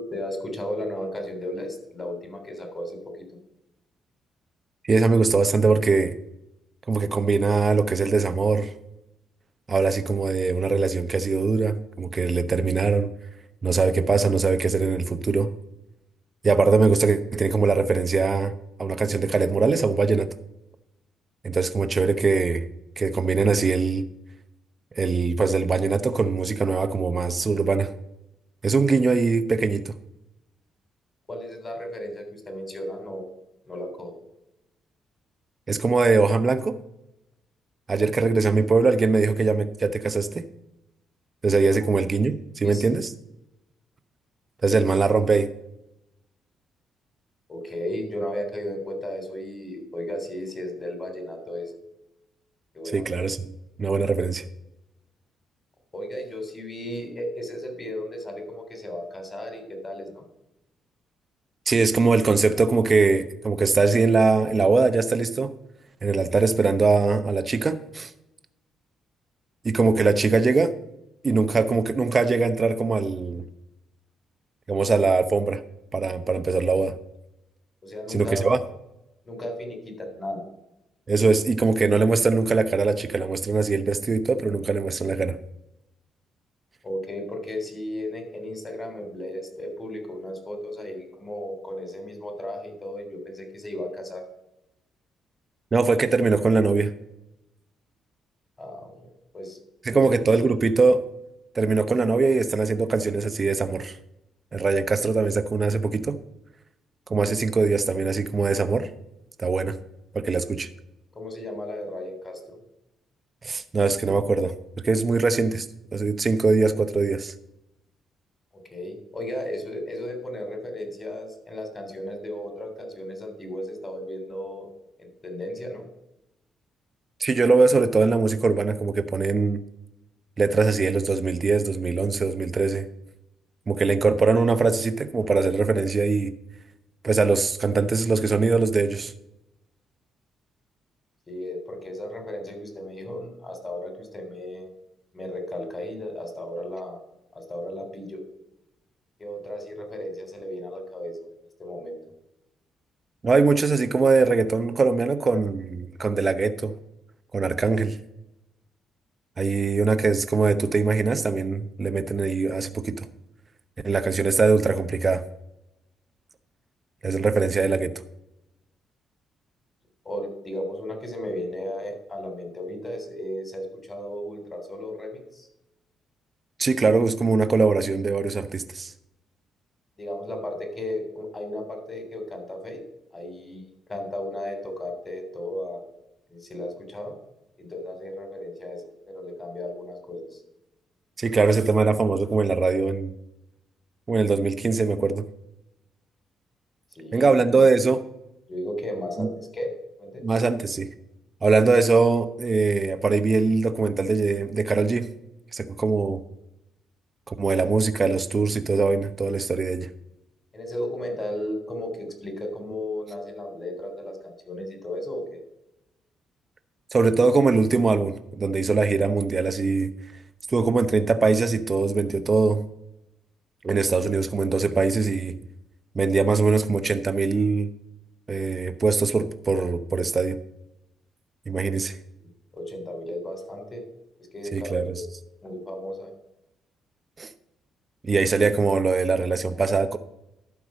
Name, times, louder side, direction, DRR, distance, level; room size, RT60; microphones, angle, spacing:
voice 1, 0.0-3.0 31.3-33.3 33.7-34.2 41.8-41.9 42.6-42.8 47.5-51.7 52.7-53.2 55.9-60.2 77.8-78.5 79.2-80.4 86.8-94.2 98.6-99.1 99.3-99.6 99.9-100.2 111.1-112.6 118.7-124.7 125.0-125.8 141.3-144.7 145.1-147.0 147.3-148.2 149.2-151.2 151.6-152.0 170.0-175.5 180.0-182.8 183.1-185.8 186.3-187.2 187.6-190.4 197.0-197.6 198.5-200.2 210.5-215.2 231.6-231.7 232.2-233.8 234.3-235.0 235.4-236.1, left 1 dB, 25° left, 4 dB, 3.3 m, -34 dB
voice 2, 4.8-6.1 6.9-8.7 9.7-13.1 13.6-15.5 16.4-18.5 18.8-20.3 21.4-22.6 23.0-24.0 25.0-27.9 28.6-29.9 35.7-36.8 37.9-40.4 41.4-43.1 44.6-45.5 52.9-53.4 53.8-54.4 61.7-65.5 66.0-68.1 69.6-70.7 71.2-73.4 74.7-75.6 75.9-77.0 78.1-78.6 81.1-85.4 95.7-96.9 99.8-101.0 101.5-104.0 104.5-106.2 107.1-108.9 109.4-109.8 110.1-110.7 113.4-114.5 114.8-115.7 115.9-117.3 127.2-129.6 130.4-132.9 133.7-136.3 137.0-139.1 153.2-156.7 157.3-158.0 159.4-163.0 163.8-165.2 167.0-167.9 176.6-178.9 191.2-193.1 194.1-195.2 197.1-198.0 199.2-199.3 200.2-200.9 201.4-205.1 205.5-206.2 207.3-209.9 216.9-219.9 220.5-222.6 223.6-225.4 225.9-227.7 228.3-230.4 231.5-232.0 234.5-234.9 237.2-237.3 238.0-240.0, right 4 dB, 35° right, 10 dB, 0.8 m, -22 dB
12.0 x 4.8 x 7.5 m, 0.87 s
cardioid pair, 90°, 0 cm